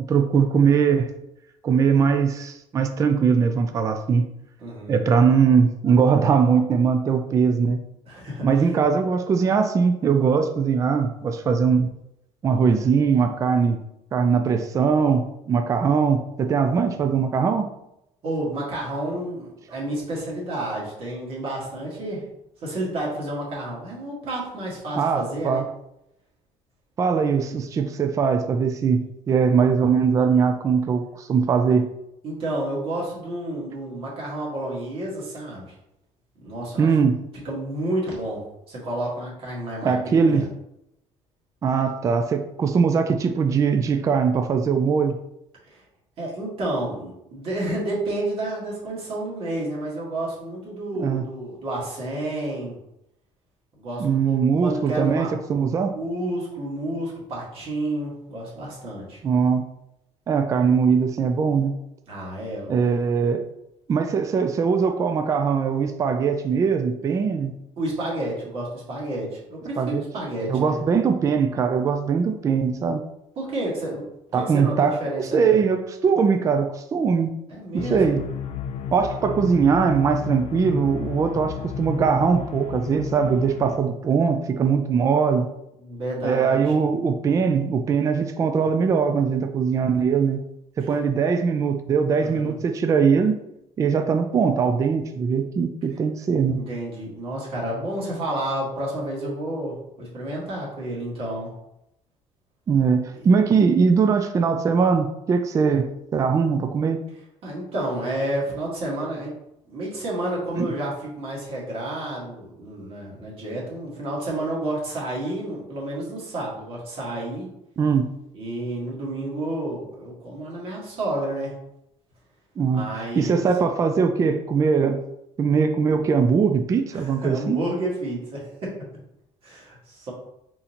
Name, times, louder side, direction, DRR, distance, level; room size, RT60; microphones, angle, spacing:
voice 1, 0.1-1.1 1.6-4.3 4.9-7.8 8.4-11.9 12.4-13.8 14.1-17.7 24.9-25.7 27.0-31.9 36.8-37.2 39.8-40.4 41.6-45.2 51.0-51.3 54.0-55.9 59.2-59.6 60.3-61.7 62.7-63.4 63.9-67.5 69.8-70.0 70.5-73.0 74.3-77.3 77.7-78.2 78.9-85.5 86.2-90.4 90.8-93.4 93.8-96.6 102.7-107.0 110.6-110.7 117.8-118.1 122.6-122.8 123.2-125.0 125.4-127.6, right 6 dB, 25° right, 7 dB, 0.4 m, -21 dB
voice 2, 4.6-5.1 8.1-8.8 18.2-22.2 22.6-25.6 32.2-35.7 36.4-36.9 37.4-40.4 45.7-45.8 46.2-52.7 53.7-55.3 55.9-59.2 62.1-62.9 67.8-70.8 73.3-74.0 74.3-74.7 75.0-75.6 77.5-78.2 85.3-85.5 85.8-86.7 90.9-91.0 92.2-92.6 96.5-101.5 103.2-103.3 107.4-109.3 109.7-117.5 118.3-121.5 122.7-123.4 126.9-128.7 129.4-130.1, right 1 dB, 50° right, -4 dB, 1.7 m, -30 dB
sound 1, 77.8-83.8, left 7 dB, 50° left, 0.4 m, -33 dB
4.1 x 3.8 x 2.9 m, 0.83 s
cardioid pair, 145°, 12 cm